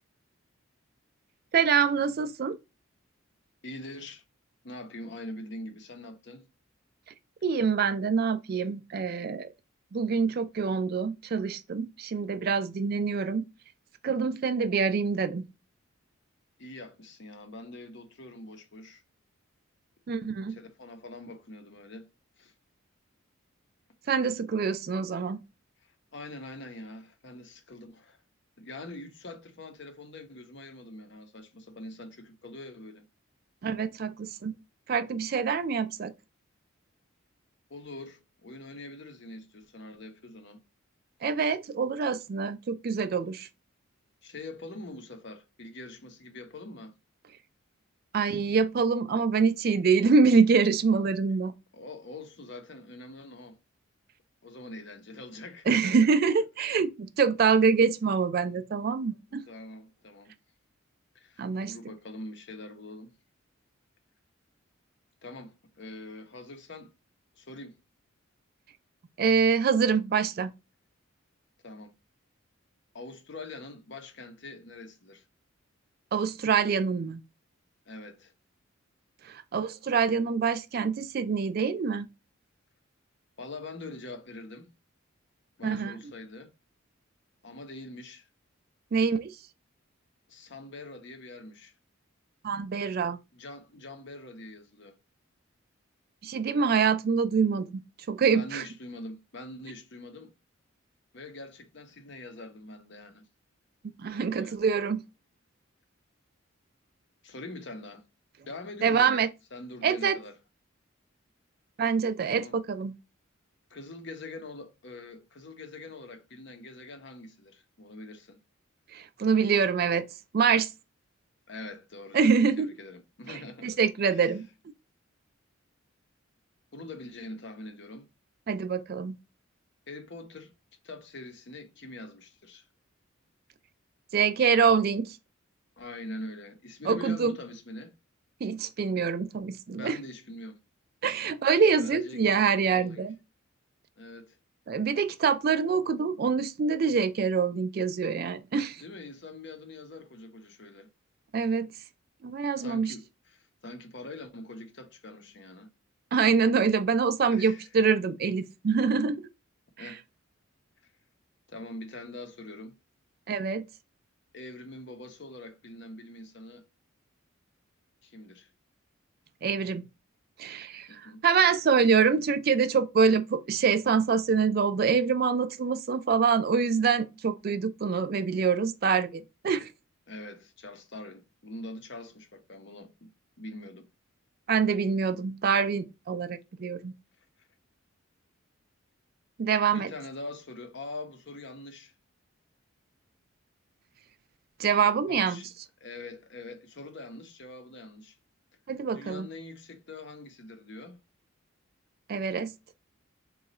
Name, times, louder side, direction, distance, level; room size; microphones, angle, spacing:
voice 1, 1.5-2.6 7.4-9.5 9.9-13.4 14.0-15.4 20.1-20.6 24.1-25.4 33.6-34.5 34.9-36.1 41.2-43.5 48.1-51.5 55.7-59.4 61.4-61.7 69.2-70.5 76.1-77.2 79.3-82.1 85.6-85.9 88.9-89.3 92.4-93.2 96.2-97.8 98.1-98.6 104.0-105.0 108.8-109.3 109.8-110.2 111.8-112.9 118.9-120.1 120.3-120.7 122.1-122.7 123.3-124.4 128.5-129.2 134.1-135.2 136.8-137.3 138.4-140.0 141.0-143.1 144.7-148.8 151.3-151.7 152.2-152.9 156.1-159.2 163.3-163.6 169.4-169.8 170.4-179.7 184.5-186.9 189.4-189.9 194.6-195.4 198.7-199.3 202.1-202.5, right 5 dB, 45° right, 0.3 m, -25 dB
voice 2, 3.6-4.2 4.6-6.5 16.6-19.0 20.5-22.1 22.4-22.5 25.8-28.2 28.6-33.0 37.7-40.6 44.2-47.0 51.7-53.6 54.4-56.0 59.5-60.3 61.1-63.1 65.2-66.9 67.4-67.8 71.6-71.9 72.9-75.2 77.9-78.3 83.4-84.7 85.6-86.5 87.4-88.3 90.3-91.7 93.3-95.0 98.3-100.3 101.1-103.2 104.3-104.6 107.2-108.0 108.5-109.2 109.5-110.4 112.3-112.6 113.7-118.4 121.5-123.8 124.0-124.3 126.7-128.1 129.9-130.5 130.8-132.6 135.8-137.9 139.8-140.6 141.8-143.0 144.0-144.4 148.8-150.9 152.6-155.7 157.3-157.7 159.8-160.0 161.5-162.8 164.3-166.7 168.0-168.5 170.9-171.2 180.1-182.9 183.4-183.8 189.7-191.9 195.1-195.5 195.8-198.2 198.9-201.0, left 2 dB, 55° left, 0.8 m, -44 dB
3.9 x 2.3 x 4.1 m
head